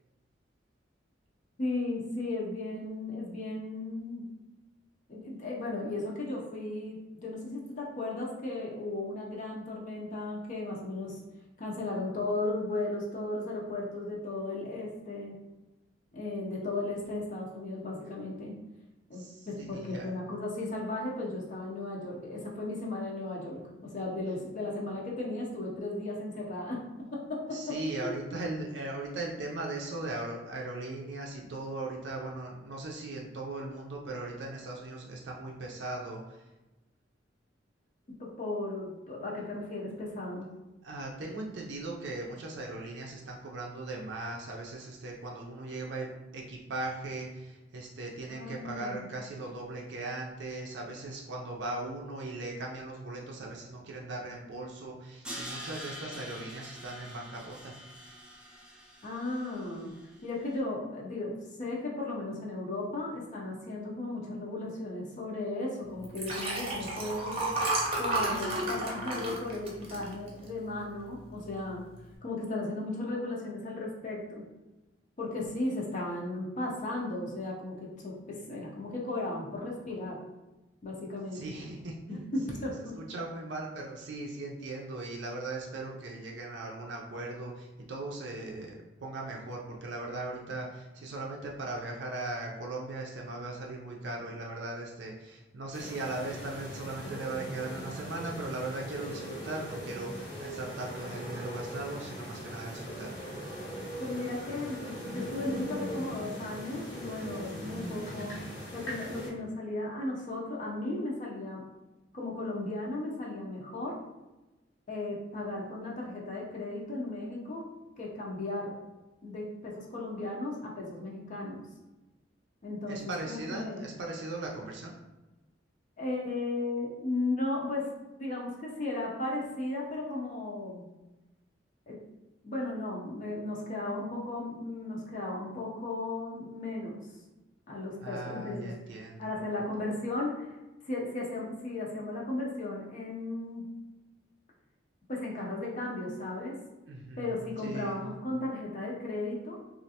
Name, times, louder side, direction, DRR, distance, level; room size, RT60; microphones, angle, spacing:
voice 1, 1.6-4.2 5.1-11.2 11.6-15.4 16.1-18.5 19.1-26.8 27.1-28.1 38.2-40.5 48.3-49.1 59.0-59.9 60.2-67.4 68.0-71.8 72.2-74.4 75.2-80.2 80.8-81.4 82.1-83.0 104.0-111.6 112.1-114.0 114.9-117.7 118.0-118.8 119.2-121.6 122.6-123.9 126.0-127.9 128.1-130.8 131.9-132.0 132.4-137.0 137.7-138.7 139.2-140.6 140.8-143.7 145.1-146.6 147.2-149.6, left 2 dB, 45° left, -3 dB, 0.5 m, -35 dB
voice 2, 19.1-20.1 27.5-36.4 40.8-57.8 81.3-82.3 83.0-103.1 122.9-124.9 138.0-139.3 146.9-148.0, right 2 dB, 70° right, -1 dB, 0.4 m, -39 dB
Crash cymbal, 55.2-60.3, equal, 5° right, 0.4 m, -45 dB
Liquid, 66.0-70.7 71.2-71.4 71.7-71.8, right 2 dB, 30° right, 0.7 m, -32 dB
sound 1, 95.7-109.3, equal, 90° left, 1.1 m, -40 dB
3.1 x 2.4 x 2.7 m, 1.0 s
head